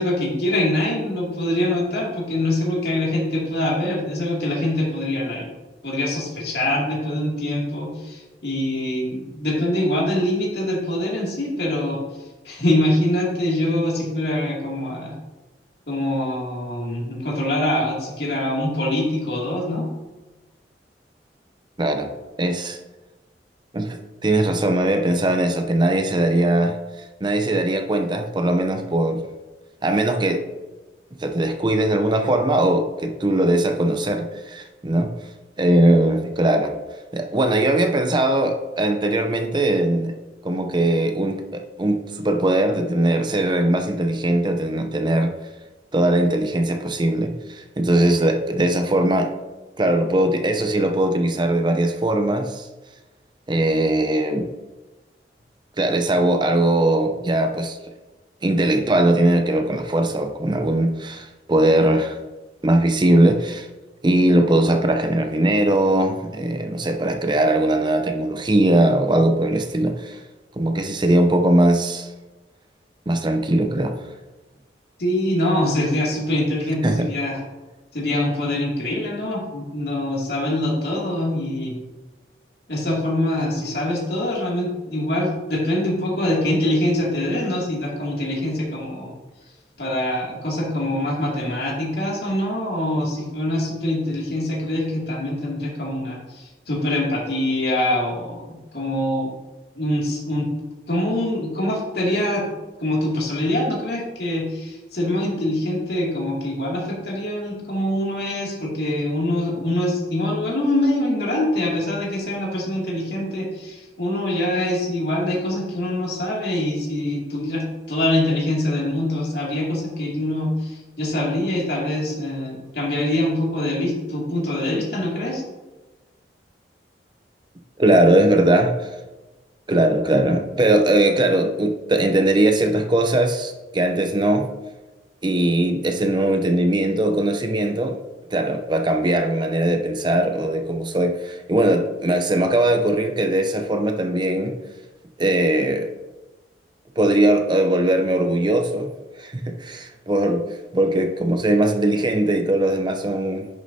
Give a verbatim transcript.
Lo que quiera y nadie lo podría notar porque no es algo que la gente pueda ver, es algo que la gente podría, podría sospechar después de un tiempo y depende igual del límite del poder en sí, pero imagínate yo si fuera como, a- como mm, controlar a siquiera a un político o dos, ¿no? Claro, es, tienes razón, no había pensado en eso, que nadie se daría, nadie se daría cuenta, por lo menos por, a menos que o sea, te descuides de alguna forma o que tú lo des a conocer, ¿no? Eh, claro. Bueno, yo había pensado anteriormente en como que un, un superpoder de tener, ser el más inteligente o tener, tener toda la inteligencia posible. Entonces, de, de esa forma, claro, lo puedo, uti- eso sí lo puedo utilizar de varias formas. Eh, claro, es algo, algo ya pues intelectual, no tiene que ver con la fuerza o con algún poder más visible. Y lo puedo usar para generar dinero, eh, no sé, para crear alguna nueva tecnología o algo por el estilo. Como que sí sería un poco más, más tranquilo, creo. Sí, no, sería súper inteligente, sería, sería un poder increíble, ¿no? No saberlo todo y de esta forma, si sabes todo, realmente igual depende un poco de qué inteligencia te des, ¿no? Si das como inteligencia como para cosas como más matemáticas o no, o si fue una superinteligencia, ¿crees que también tendrías como una super empatía o como un, s- un- como un, cómo afectaría como tu personalidad? ¿No crees que ser más inteligente como que igual afectaría el cómo uno es? Porque uno, uno es igual, igual uno es medio ignorante, a pesar de que sea una persona inteligente, uno ya es igual, hay cosas que uno no sabe y si tuvieras toda la inteligencia del mundo, habría cosas que uno ya sabría y tal vez eh, cambiaría un poco de vista, tu punto de vista, ¿no crees? Claro, es verdad. Claro, claro. Pero, eh, claro, u- te- entendería ciertas cosas que antes no, y ese nuevo entendimiento o conocimiento, claro, va a cambiar mi manera de pensar o de cómo soy. Y bueno, me- se me acaba de ocurrir que de esa forma también eh, podría eh, volverme orgulloso, por, porque como soy más inteligente y todos los demás son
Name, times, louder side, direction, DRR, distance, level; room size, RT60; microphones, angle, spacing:
voice 1, 0.0-5.5 5.8-12.0 12.4-15.1 15.9-19.9 75.0-77.4 77.9-81.7 82.7-89.1 89.8-99.3 99.8-100.5 100.9-102.5 102.8-125.4, left 1 dB, 65° left, -3 dB, 2.4 m, -24 dB
voice 2, 21.8-22.1 22.4-22.8 23.7-26.8 27.2-29.2 29.8-30.4 31.2-35.1 35.6-36.7 37.1-40.1 40.4-45.3 45.9-49.3 49.8-52.6 53.5-54.5 55.8-57.8 58.4-62.2 62.6-63.7 64.0-70.2 70.6-72.1 73.1-73.9 76.8-77.1 127.8-128.9 129.7-134.5 135.2-138.0 138.3-144.5 145.2-145.9 147.0-148.9 149.2-150.4 150.7-153.5, right 1 dB, 25° right, 6 dB, 0.6 m, -20 dB
10.5 x 6.6 x 2.7 m, 1.1 s
head